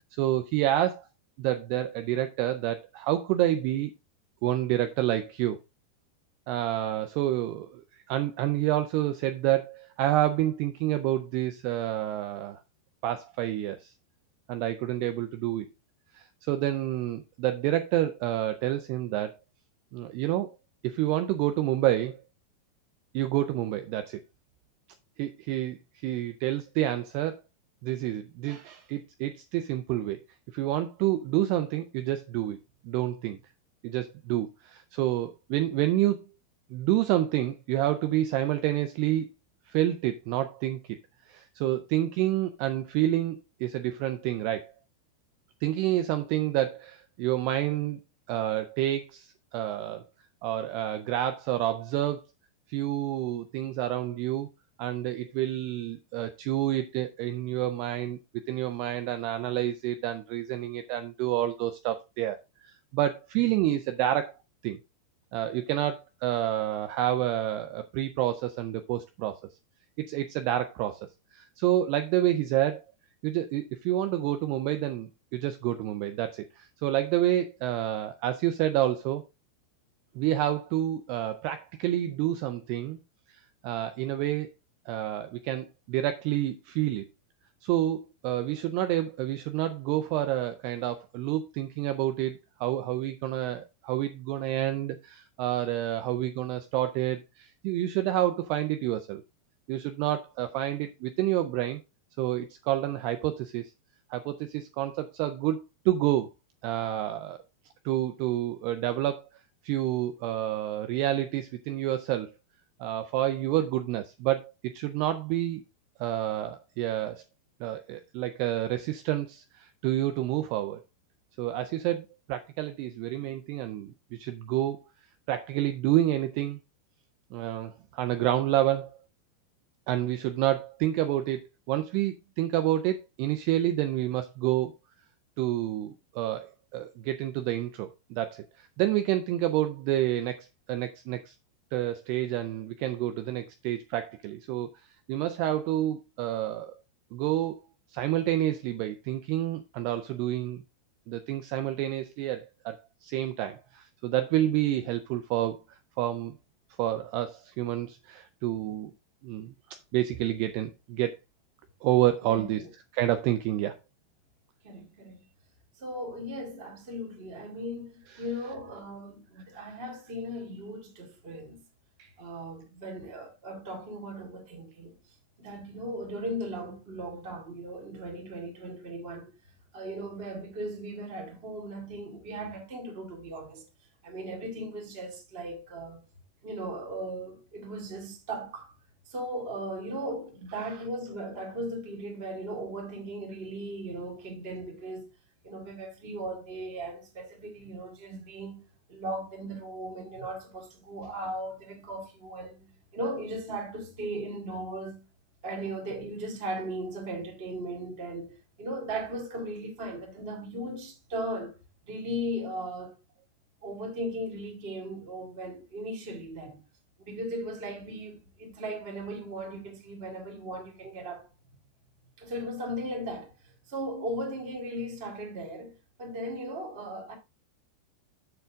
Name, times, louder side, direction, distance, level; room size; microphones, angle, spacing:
voice 1, 0.2-1.0 1.4-3.9 4.4-5.6 6.5-12.6 13.0-13.9 14.5-15.7 16.1-19.4 19.9-20.5 20.8-22.2 23.1-24.2 25.2-25.8 26.0-27.4 27.8-30.2 30.5-32.6 32.8-33.4 33.8-36.2 36.7-39.3 39.7-40.8 41.3-44.7 45.6-48.0 48.3-50.0 50.4-52.2 52.7-54.5 54.8-58.2 58.5-64.3 64.6-64.8 65.3-69.3 70.0-71.0 71.3-72.8 73.2-79.2 80.2-83.0 83.3-84.5 84.9-87.0 87.6-99.2 99.7-101.8 102.2-103.7 104.1-106.3 106.6-107.4 107.9-109.2 109.6-112.3 112.8-115.6 116.0-117.2 117.6-120.8 121.4-124.8 125.3-126.6 127.3-128.9 129.9-131.4 131.7-134.7 135.4-141.4 141.7-144.7 145.1-146.8 147.1-147.6 147.9-150.6 151.1-152.8 153.0-155.6 156.0-156.3 156.8-158.9 159.2-159.5 159.9-161.2 161.8-162.6 162.9-163.8 172.0-172.1, right 13 dB, 85° right, 2.3 m, -28 dB
voice 2, 162.2-162.7 164.6-165.2 165.8-171.6 172.2-175.0 175.4-179.3 179.7-183.6 184.0-186.0 186.4-188.7 189.0-195.1 195.4-205.1 205.4-211.6 211.8-213.0 213.6-216.6 217.0-221.3 222.2-223.3 223.7-227.1, right 1 dB, 50° right, 0.7 m, -37 dB
8.0 x 6.9 x 3.5 m
omnidirectional pair, 5.3 m